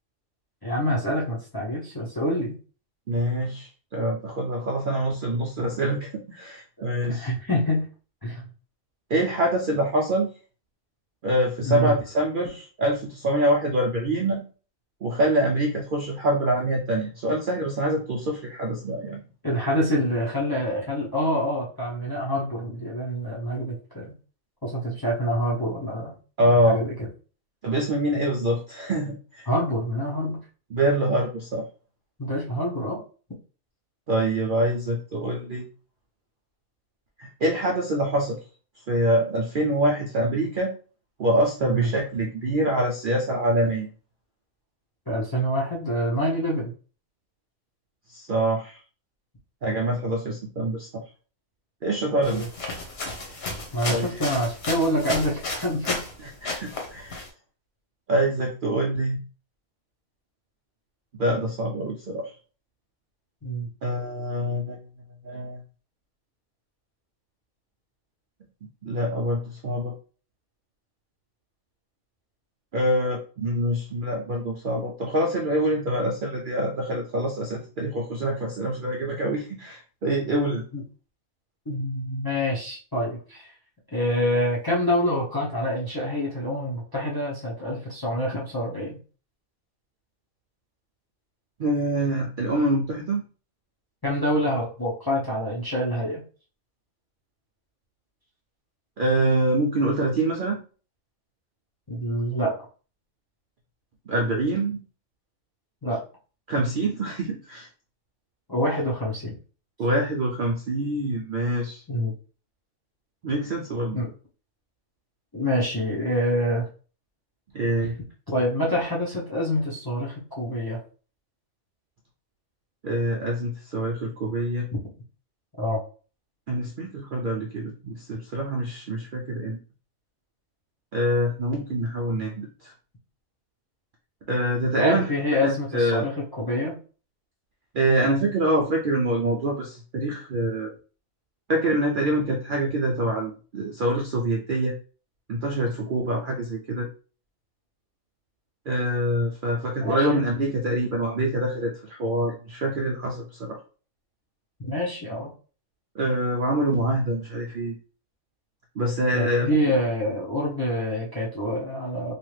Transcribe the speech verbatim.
يا عم هسألك ما تستعجلش، بس قول لي. ماشي تمام، تاخدها خلاص، انا نص نص الاسئله كده. ماشي. ايه الحدث اللي حصل آه، في سبعة مم. ديسمبر ألف وتسعمية وواحد وأربعين وخلى امريكا تخش الحرب العالميه الثانيه؟ سؤال سهل بس انا عايزك توصف لي الحدث ده يعني. الحدث اللي خلى خل اه اه بتاع ميناء هاربور، اليابان هاجمت، قصة مش عارف ميناء هاربور ولا يعني حاجة اه، زي كده. طب اسم مين ايه بالظبط؟ هاربور، ميناء هاربور. بيرل هاربور صح. ده اسمه هاربور اه. طيب عايزك تقول لي ايه الحدث اللي حصل في ألفين وواحد في امريكا واثر مم. بشكل كبير على السياسه العالميه؟ في ألفين وواحد آه، ناين إليفن. صح، هجمات حداشر سبتمبر صح. ايه الشطاره دي؟ ما انا طيب شفت، انا عشان كده بقول لك عايزك. عايزك تقول لي، لا ده صعب قوي بصراحه. مم. آه... لا برضه صعبه. آه... مش، لا برضه صعبه. طب خلاص يبقى قول انت بقى، الاسئله دي دخلت خلاص اسئله التاريخ واخش لك في اسئله مش هتعجبك قوي. ايه قول. ماشي طيب. آه، كم دولة وقعت على إنشاء هيئة الأمم المتحدة سنة ألف وتسعمية وخمسة وأربعين؟ آه... الامم المتحده. كم دولة وقعت على إنشاء الهيئة؟ آه... ممكن نقول ثلاثين مثلا. لا. أربعين. لا. خمسين. واحد وخمسين. واحد وخمسين ماشي. مم. ميك سنس برضه. مم. ماشي. آه، ايه. طيب متى حدثت أزمة الصواريخ الكوبية؟ آه، أزمة الصواريخ الكوبية. اه. أنا سمعت الحوار ده قبل كده بس بصراحة مش مش فاكر إيه. آه، إحنا ممكن نحاول نهبط. آه، ده تقريبا عارف إيه هي كانت أزمة آه، الصواريخ الكوبية؟ آه، أنا فاكر أه فاكر المو- الموضوع بس التاريخ آه، فاكر إنها تقريبا كانت حاجة كده تبع الصواريخ السوفيتية انتشرت في كوبا أو حاجة زي كده. آه، ف- فكانت قريبة من ماشي. أمريكا تقريبا وأمريكا دخلت في الحوار، مش فاكر إيه اللي حصل بصراحة. ماشي اه. آه، وعملوا معاهدة مش عارف إيه بس كانت آه، دي ممكن. آه، قرب، كانت على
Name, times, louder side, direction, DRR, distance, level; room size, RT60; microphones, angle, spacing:
voice 1, 0.6-2.6 7.1-7.9 8.2-8.5 11.6-11.9 19.4-24.1 24.6-26.2 26.5-26.9 29.5-30.4 32.2-33.0 41.6-41.9 45.1-46.7 52.3-52.5 53.7-56.1 63.4-63.7 80.7-80.8 81.7-83.5 83.9-89.0 94.0-96.2 101.9-102.5 105.8-106.0 108.5-109.4 111.9-112.1 113.9-114.1 115.3-116.7 117.8-117.9 118.3-120.8 124.7-124.8 125.6-125.8 134.6-136.8 149.8-150.3 154.6-155.3 159.1-162.1, equal, 30° left, -5 dB, 0.4 m, -26 dB
voice 2, 3.1-7.3 9.1-10.3 11.2-14.4 15.0-19.2 26.4-26.8 27.6-29.5 30.7-31.6 34.1-35.7 37.2-38.4 38.9-40.7 41.2-43.9 48.1-48.8 49.6-51.0 51.8-52.4 53.2-53.5 53.9-54.2 56.2-57.2 58.1-59.2 61.2-62.3 63.8-64.8 65.2-65.6 68.8-69.9 72.7-80.6 91.6-93.2 99.0-100.6 104.1-104.8 106.5-107.7 109.8-111.8 113.2-114.0 117.5-117.9 122.8-124.7 126.5-129.6 130.9-132.7 134.3-135.1 135.4-136.0 137.7-140.7 141.5-144.7 145.3-146.9 148.7-153.6 155.9-157.7 158.8-159.6, right 1 dB, 90° right, -1 dB, 0.4 m, -25 dB
sound 1, 52.2-56.1 56.4-57.3, left 3 dB, 50° left, 0.9 m, -33 dB
2.9 x 2.4 x 3.1 m, 0.38 s
omnidirectional pair, 1.5 m